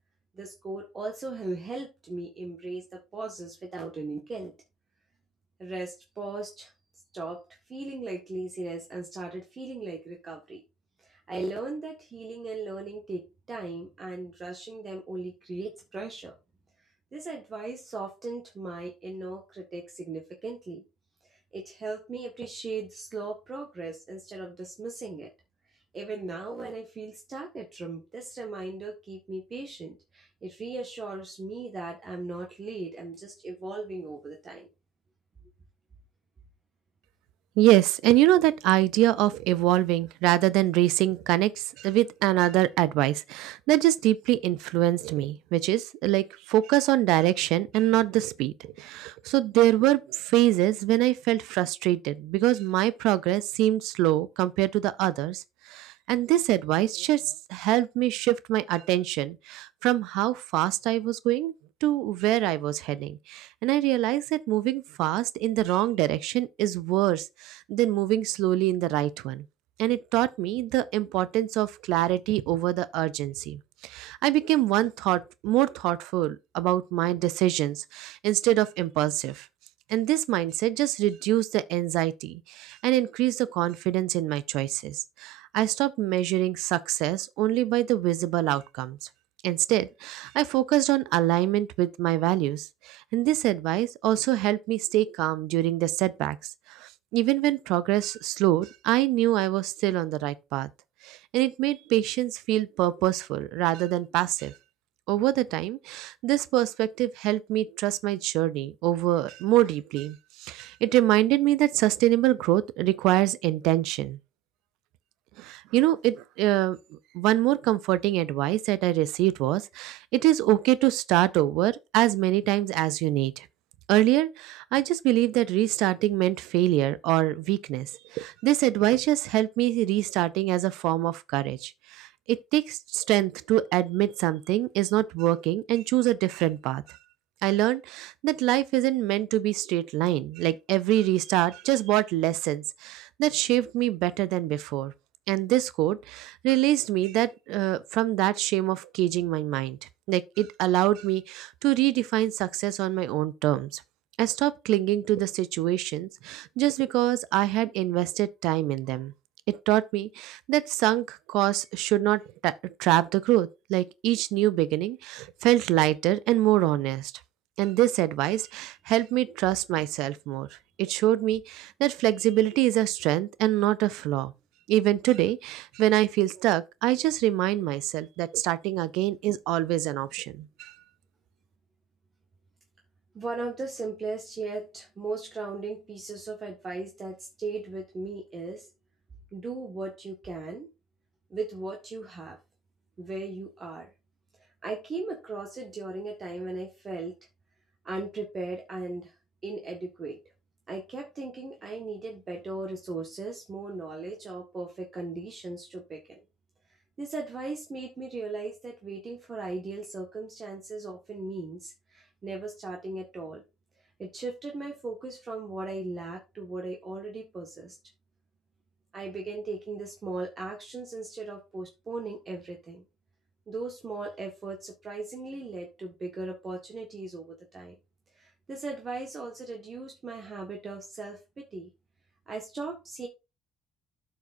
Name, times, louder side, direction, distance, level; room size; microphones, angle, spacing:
voice 1, 0.3-4.5 5.6-6.7 7.1-7.4 7.7-10.6 11.0-16.3 17.1-20.8 21.3-25.3 25.9-34.7 183.1-188.6 189.3-190.7 191.3-192.4 193.0-193.9 194.4-197.1 197.8-199.1 199.4-200.2 200.7-206.2 207.0-213.4 214.0-217.8 218.9-222.8 223.5-227.8 228.1-231.7 232.3-233.1, right 3 dB, 40° right, 1.5 m, -37 dB
voice 2, 37.6-61.5 61.8-69.4 69.8-79.5 79.9-89.0 89.4-100.7 101.0-104.5 105.1-114.2 115.4-116.8 117.1-123.5 123.9-137.0 137.4-144.9 145.3-149.8 150.1-153.8 154.2-159.1 159.5-167.1 167.6-170.5 170.8-174.3 174.7-180.7, right 15 dB, 90° right, 0.4 m, -25 dB
13.5 x 4.7 x 2.6 m
cardioid pair, 95°, 0 cm